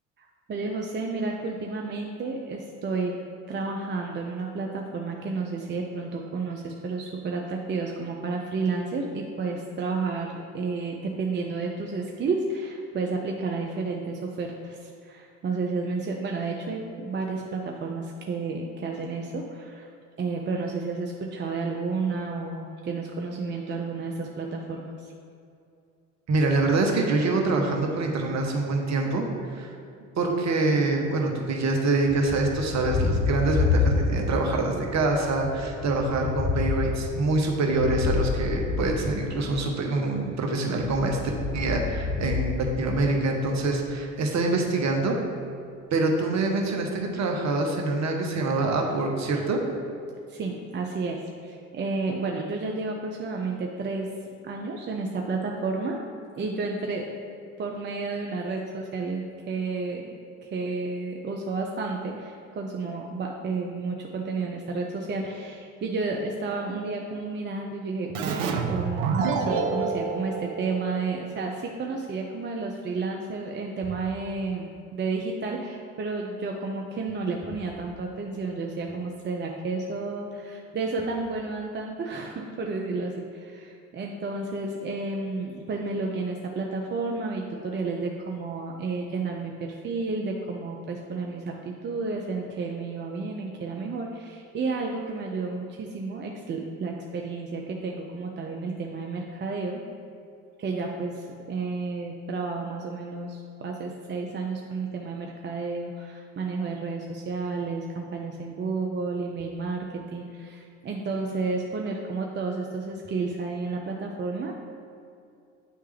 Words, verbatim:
Oye, José, mira que últimamente estoy trabajando en una plataforma que no sé si de pronto conoces, pero es súper atractiva, es como para freelancer y puedes trabajar eh, dependiendo de tus skills, puedes aplicar a diferentes ofertas. No sé si has mencionado, bueno, de hecho hay varias plataformas que, que hacen eso, eh, pero no sé si has escuchado de alguna o tienes conocimiento de alguna de estas plataformas. Mira, la verdad es que yo llevo trabajando por internet hace un buen tiempo porque, bueno, tú que ya te dedicas a esto, sabes las grandes ventajas que tiene trabajar desde casa, trabajar con pay rates muy superiores a los que puede ser incluso un, super- un profesional con maestría en Latinoamérica. Entonces, estoy investigando, pero tú me mencionaste que trabajabas en una que se llamaba Upwork, ¿cierto? Sí, así es. Eh, bueno, yo ya llevo aproximadamente tres años en esta plataforma y yo entré por medio de una red social que, que uso bastante, consumo ba- eh, mucho contenido en esta red social y yo estaba un día como mirando y yo dije, oye, yo no solo conocía como este tema de, o sea, sí conocía como de los freelancers en tema de, de digital, pero yo como que no le ponía tanto atención, yo decía como, ¿será que eso, de eso tan bueno dan tanto? Por decirlo así. Entonces, em, pues me logué en esta plataforma, vi tutoriales de cómo eh, llenar mi perfil, de cómo pues poner mis aptitudes, en qué me iba bien, en qué era mejor. Y algo que me ayudó muchísimo es l- la experiencia que tengo como tal en el tema de mercadeo, que ya pues eh, trabajo más o menos hace seis años con el tema de mercadeo, manejo de redes sociales, campañas en Google, email marketing. Entonces, poner como todos estos skills ahí en la plataforma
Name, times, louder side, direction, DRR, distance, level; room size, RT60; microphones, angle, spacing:
voice 1, 0.2-3.2 3.5-19.9 20.2-25.1 50.3-54.1 54.4-56.1 56.4-57.1 57.6-99.8 100.6-114.5, right 3 dB, 30° right, 1 dB, 0.5 m, -31 dB
voice 2, 26.3-29.2 29.5-29.7 30.2-41.2 41.5-45.2 45.9-49.6, right 2 dB, 45° right, 2 dB, 1.1 m, -25 dB
Thunder, 32.1-34.5 34.8-39.6 40.7-43.3, left 4 dB, 50° left, 0.7 m, -29 dB
Keyboard (musical), 68.1-71.5, right 5 dB, 70° right, 0.6 m, -28 dB
8.9 x 3.3 x 3.3 m, 2.4 s
hypercardioid pair, 60°, 39 cm